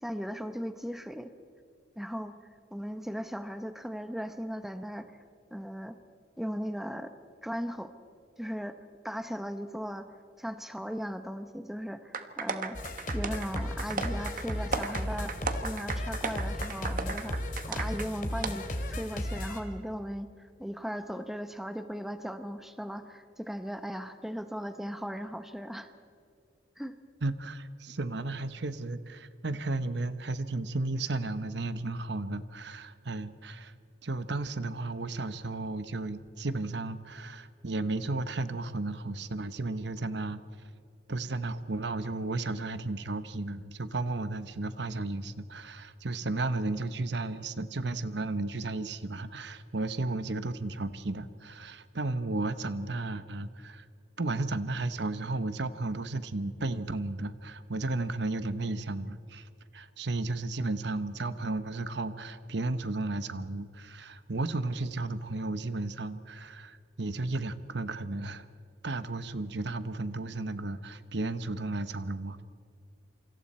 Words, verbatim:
下雨的时候就会积水，然后我们几个小孩就特别热心的在那儿，呃，用那个砖头，就是搭起了一座像桥一样的东西，就是呃有那种阿姨啊推着小孩的婴儿车过来的时候，我们就说，哎，阿姨，我们帮你推过去，然后你跟我们一块儿走这个桥，就不会把脚弄湿了，就感觉哎呀，真是做了件好人好事啊。嗯，是吗？那还确实，那看来你们还是挺心地善良的，人也挺好的。哎，就当时的话，我小时候就基本上也没做过太多好人好事吧，基本就在那都是在那胡闹。就我小时候还挺调皮的，就包括我的几个发小也是，就什么样的人就聚在是就跟什么样的人聚在一起吧。我们所以我们几个都挺调皮的。但我长大，不管是长大还是小时候，我交朋友都是挺被动的。我这个人可能有点内向吧，所以就是基本上交朋友都是靠别人主动来找我。我主动去交的朋友，基本上也就一两个，可能大多数绝大部分都是那个别人主动来找的我。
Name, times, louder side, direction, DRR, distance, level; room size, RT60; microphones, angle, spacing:
voice 1, 0.0-1.3 2.0-2.4 2.7-5.1 5.5-6.0 6.4-7.1 7.4-7.9 8.4-8.8 9.0-12.8 13.1-15.4 15.6-17.4 17.7-25.9 26.8-26.9, equal, ahead, 8 dB, 0.9 m, -37 dB
sound 1, 12.1-18.1 18.4-18.5, right 4 dB, 45° right, 1.3 m, -35 dB
sound 2, 12.7-19.6, left 1 dB, 45° left, 2.4 m, -35 dB
voice 2, 27.2-33.7 34.0-40.4 41.1-53.8 54.2-68.4 68.8-72.4, right 2 dB, 65° right, 11 dB, 1.0 m, -34 dB
28.0 x 26.0 x 4.4 m, 2.3 s
head